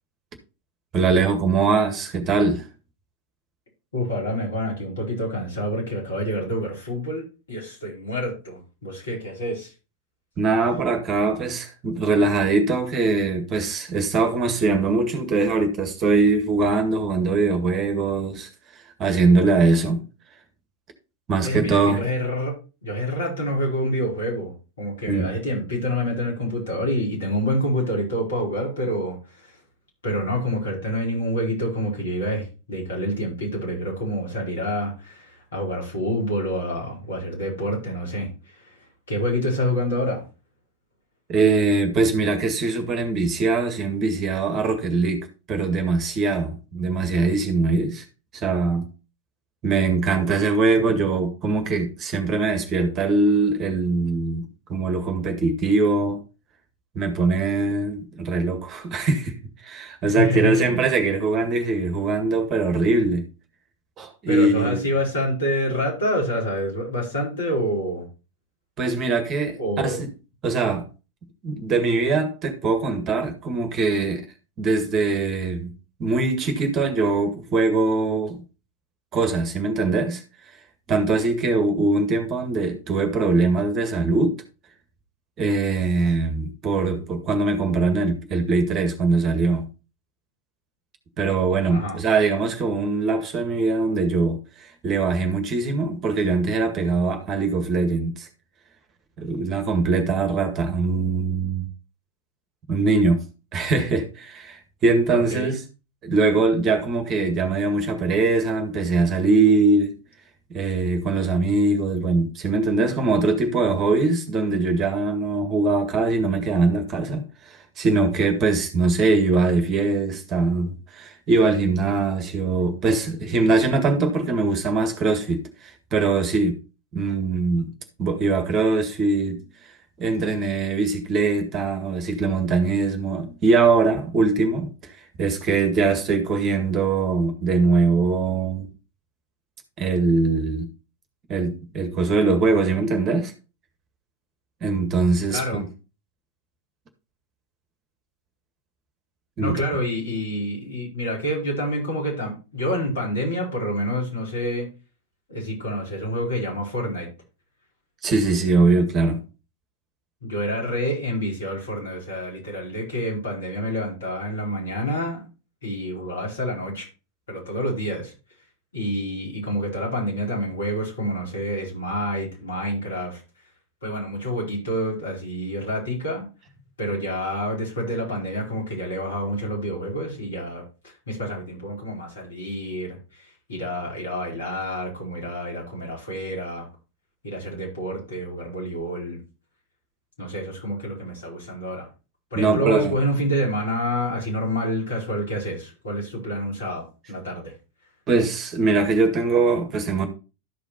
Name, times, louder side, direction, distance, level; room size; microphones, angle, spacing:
voice 1, 0.9-2.7 10.4-18.5 19.0-20.0 21.3-22.0 25.1-25.3 41.3-48.0 48.3-48.8 49.6-54.4 54.7-56.2 57.0-59.4 59.6-63.2 64.0-64.8 68.8-70.1 70.4-70.8 71.4-74.2 74.6-75.7 76.0-78.4 79.1-80.2 80.9-84.3 85.4-89.7 91.2-98.3 99.2-101.7 102.7-103.2 103.5-105.6 106.0-109.9 110.5-126.6 126.9-127.7 128.0-129.4 130.0-138.7 139.8-140.7 141.3-143.3 144.6-145.7 149.4-149.6 158.0-159.2 192.4-192.9 198.1-200.1, right 3 dB, 30° right, 2.0 m, -22 dB
voice 2, 3.9-9.7 21.4-22.6 22.8-29.6 30.0-38.8 39.1-40.2 60.2-60.8 64.3-68.1 69.6-70.0 91.7-92.0 105.1-105.6 145.3-145.6 149.4-154.7 155.3-157.1 160.2-165.2 165.6-166.9 167.3-168.1 168.7-173.2 173.8-176.2 176.8-186.7 187.2-189.2 190.2-191.9 192.3-197.5, equal, 65° left, 5.1 m, -27 dB
13.0 x 5.1 x 4.2 m
figure-of-eight pair, 90°, 0 cm